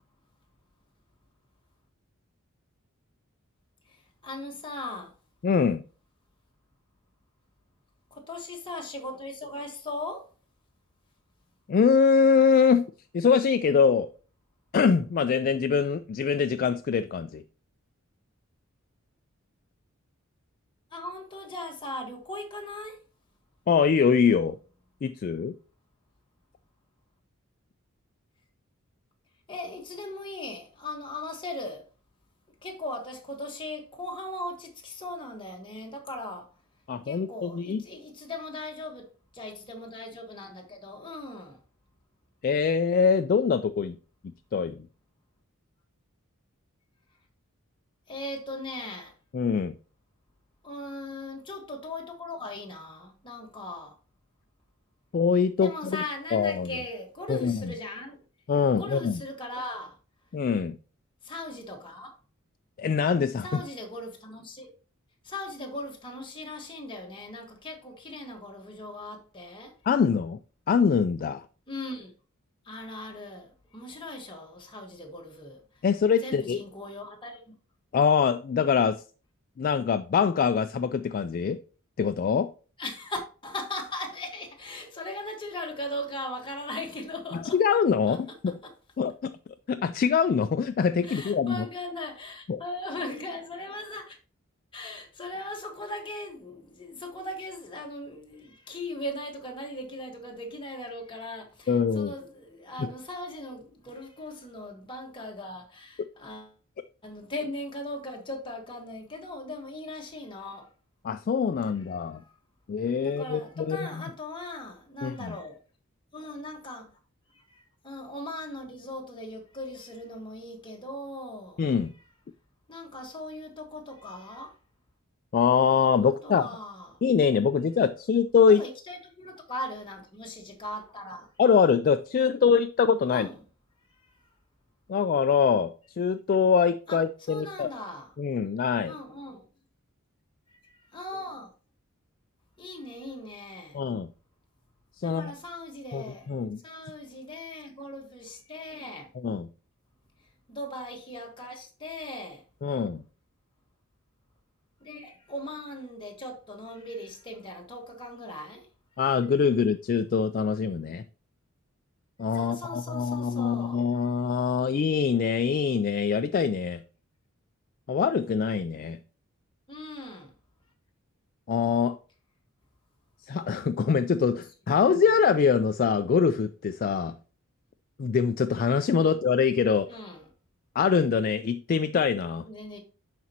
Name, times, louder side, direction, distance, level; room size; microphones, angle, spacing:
voice 1, 3.9-5.1 8.1-10.3 20.9-23.0 29.5-31.9 32.6-36.5 37.0-41.6 48.1-49.1 50.6-54.0 55.6-58.2 58.7-60.0 61.2-62.1 63.4-64.7 65.2-69.7 71.7-72.1 72.6-75.8 76.2-77.5 82.8-87.6 88.1-88.7 91.0-94.2 94.7-106.5 107.0-110.7 111.8-112.4 113.0-115.6 116.1-116.9 117.3-121.7 122.7-124.6 126.0-127.0 128.5-131.3 133.1-133.4 133.9-134.1 136.9-137.0 137.3-138.1 138.9-139.5 140.5-141.5 142.6-143.8 145.0-149.1 150.5-152.4 154.8-158.7 162.3-164.1 169.7-170.3 174.8-175.1 179.0-179.1 179.9-180.2 182.4-182.8, left 1 dB, 25° left, 1.4 m, -39 dB
voice 2, 5.4-5.8 11.7-12.8 13.1-14.1 14.7-17.4 23.7-24.6 25.0-25.5 36.9-37.8 42.4-43.9 44.5-44.8 49.3-49.7 55.1-56.0 56.3-56.7 57.3-57.6 58.5-59.2 60.3-60.7 62.8-63.6 69.9-70.4 70.7-71.4 75.8-76.6 77.9-79.0 79.6-81.6 82.0-82.5 87.5-88.6 89.0-89.1 89.7-91.6 92.5-92.6 101.7-102.1 111.0-112.2 112.7-113.9 115.0-115.3 121.6-121.9 125.3-126.4 127.0-128.6 131.4-133.3 134.9-135.7 136.0-137.7 138.2-138.9 143.7-144.1 145.0-145.3 145.9-146.6 149.2-149.5 152.6-153.0 159.0-161.0 162.2-166.8 167.9-169.0 171.5-171.9 173.3-177.1 178.0-179.9 180.8-182.4, left 6 dB, 40° left, 0.3 m, -24 dB
11.0 x 4.2 x 2.9 m
head